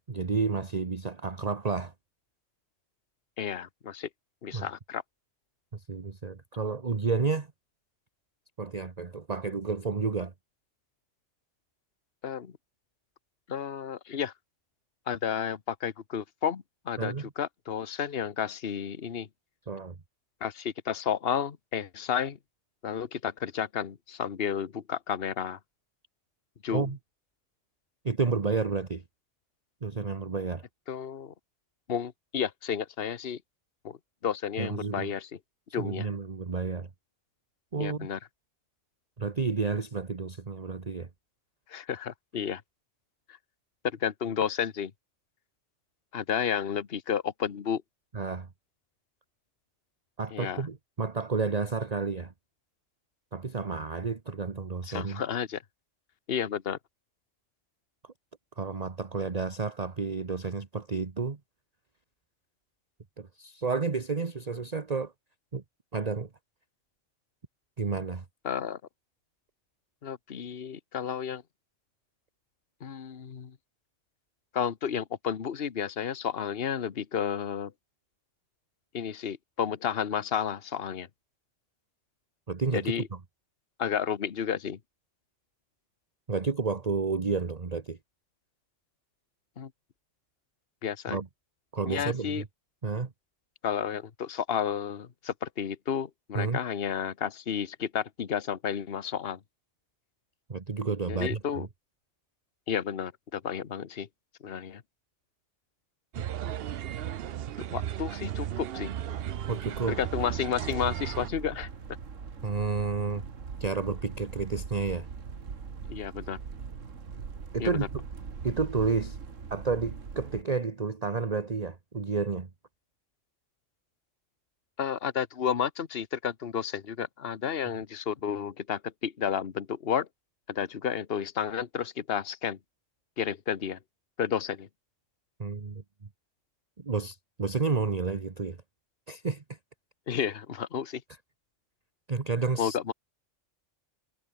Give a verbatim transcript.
Jadi masih bisa akrab lah. Iya, masih bisa Hmm, akrab. Masih bisa. Kalau ujiannya seperti apa itu? Pakai Google Form juga? Em, eh, iya, ada yang pakai Google Form, ada Hmm, juga dosen yang kasih ini, Soal. kasih kita soal, esai, lalu kita kerjakan sambil buka kamera Oh, Zoom. itu yang berbayar berarti? Dosen yang berbayar. Itu, mung, iya, seingat saya sih mu- dosennya Yang yang Zoom, berbayar sih, Zoom-nya. Zoom-nya yang berbayar. Iya Oh, benar, berarti idealis berarti dosennya berarti ya. iya. Tergantung dosen sih. Ada yang lebih ke open book, Nah, atau tuh ya mata kuliah dasar kali ya. Tapi sama aja tergantung dosen. sama aja. Iya benar. Kalau mata kuliah dasar tapi dosennya seperti itu, gitu. Soalnya biasanya susah-susah atau pada gimana? Eh, lebih kalau yang hmm, kalau untuk yang open book sih biasanya soalnya lebih ke ini sih pemecahan masalah soalnya. Berarti nggak Jadi cukup dong. agak rumit juga sih. Nggak cukup waktu ujian dong berarti. Hmm, Kalau, kalau Biasanya biasanya sih begini. Hah? kalau yang untuk soal seperti itu mereka Hmm? hanya kasih sekitar tiga sampai lima soal. Itu juga udah Jadi banyak itu kan. iya benar, udah banyak banget sih sebenarnya. Untuk waktu sih cukup sih. Oh cukup. Tergantung masing-masing mahasiswa juga. Hmm, Cara berpikir kritisnya ya. Iya benar. Itu Iya benar. di- itu tulis atau di ketiknya ditulis tangan berarti ya ujiannya. Eh, ada dua macam sih, tergantung dosen juga. Ada yang disuruh kita ketik dalam bentuk Word, ada juga yang tulis tangan terus kita scan, kirim ke dia, ke dosennya. Hmm, Bos, bosannya mau nilai gitu ya. Iya, mau sih. Dan kadang Mau gak mau.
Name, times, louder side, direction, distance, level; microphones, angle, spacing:
voice 1, 0.1-1.9 4.5-4.7 5.7-7.5 8.6-10.3 17.0-17.3 19.7-19.9 26.7-27.0 28.0-29.0 29.8-30.6 34.6-35.1 35.8-36.9 37.7-38.1 39.2-41.1 48.1-48.5 50.2-52.3 53.3-55.2 58.6-61.4 63.2-65.1 65.5-65.6 65.9-66.3 67.8-68.2 82.5-83.2 86.3-88.0 91.1-91.3 91.7-92.5 92.8-93.1 96.3-96.6 100.5-101.7 106.2-106.3 109.5-110.0 112.4-113.3 113.6-115.1 117.5-118.0 118.4-119.2 119.5-122.5 135.4-135.8 136.8-138.6 139.1-139.6 142.1-142.8, right 4 dB, 35° right, 1.2 m, -31 dB
voice 2, 3.4-4.1 4.4-5.0 12.2-12.5 13.5-14.3 15.1-19.3 20.4-22.4 22.8-25.6 26.6-26.9 30.9-31.3 31.9-33.4 33.8-34.0 34.2-35.3 35.7-36.1 37.8-38.2 41.7-42.6 43.8-44.9 46.1-47.8 50.3-50.6 54.9-55.6 56.3-56.8 68.4-68.8 70.0-71.4 72.8-73.5 74.5-77.7 78.9-81.1 82.7-83.1 83.8-84.8 89.6-89.7 90.8-91.2 91.8-92.4 93.6-99.4 101.1-101.7 102.7-104.1 104.4-104.8 107.7-108.9 109.9-111.7 115.9-116.4 117.6-117.8 124.8-130.1 130.5-132.6 133.2-133.8 134.2-134.7 140.1-141.0 142.6-142.9, left 8 dB, 50° left, 1.3 m, -32 dB
sound 1, 106.1-111.3, right 11 dB, 60° right, 0.8 m, -35 dB
sound 2, 109.1-120.4, right 5 dB, 80° right, 2.1 m, -41 dB
omnidirectional pair, 1.3 m